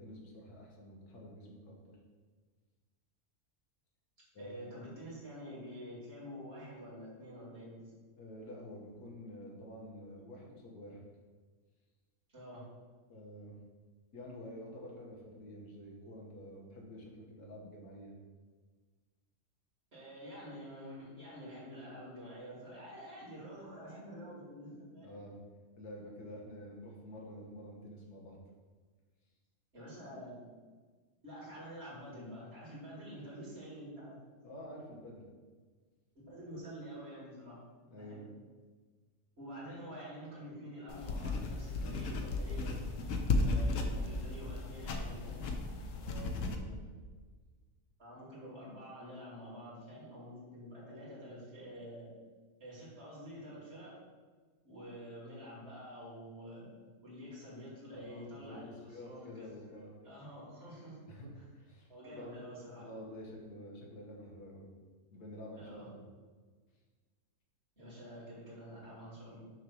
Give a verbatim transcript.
الناس بصراحة أحسن وتحرك جسمك أكتر. آه، طب التنس يعني بيتلعبوا واحد ولا اتنين ولا ايه؟ آه لا، هو بيكون آه، طبعا آه، واحد قصاد واحد. اه. ف يعني هو يعتبر لعبة فردية مش زي الكورة. أنت بتحب شكلك الألعاب الجماعية. آه، يعني يعني بحب الالعاب الجماعيه اكتر، عادي عادي، الرياضه انا بحب الرياضه كلها، فاهم. اه، لا يبقى كده احنا نروح في مرة نتمرن تنس مع بعض. يا باشا، لا تعالى نلعب بادل بقى، انت عارف البادل، انت لسه قايل لي انت عارف. اه، عارف البدل. البادل مسلي قوي يعني بصراحه، ايوه. بحبه. وبعدين هو يعني ممكن اتنين يلعبوا مع بعض في نفس الفريق، فريقين، آه، الفريق يبقى اتنين عادي، فاهم. اه تمام. فممكن نبقى أربعة نلعب مع بعض، فاهم، أو ممكن نبقى ثلاثة ثلاث آه، آه، ستة قصدي، ثلاث فرق، و- ونلعب بقى و... واللي يكسب يطلع اه يطلع زي تصفيات الخسران كده وكده. والكلام ده. اه. هو جامد اه. قوي اه بصراحة. والله شكله شكلها لعبة حلوة أوي. نبقى نلعبها إن شاء اه الله. يا باشا، كده كده هنلعبها ان شاء الله.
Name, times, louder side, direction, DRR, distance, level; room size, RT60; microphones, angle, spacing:
voice 1, 0.0-2.0 4.3-4.6 8.2-11.0 13.1-13.6 14.1-18.1 25.0-25.4 25.8-28.4 34.4-35.2 37.9-38.3 46.0-46.8 57.9-60.0 61.1-62.3 62.8-64.7 65.1-66.0, equal, 85° left, -2 dB, 1.7 m, -49 dB
voice 2, 4.4-7.9 12.3-12.7 19.9-25.1 29.7-30.6 31.2-34.1 36.1-38.3 39.4-42.7 43.3-45.5 48.0-52.1 52.6-54.0 54.6-56.7 57.0-61.0 61.9-63.1 65.6-65.9 67.8-69.4, equal, 40° right, -7 dB, 2.6 m, -48 dB
sound 1, 40.9-46.6, left 3 dB, 65° left, 1.0 m, -35 dB
6.6 x 3.2 x 6.0 m, 1.4 s
omnidirectional pair, 1.6 m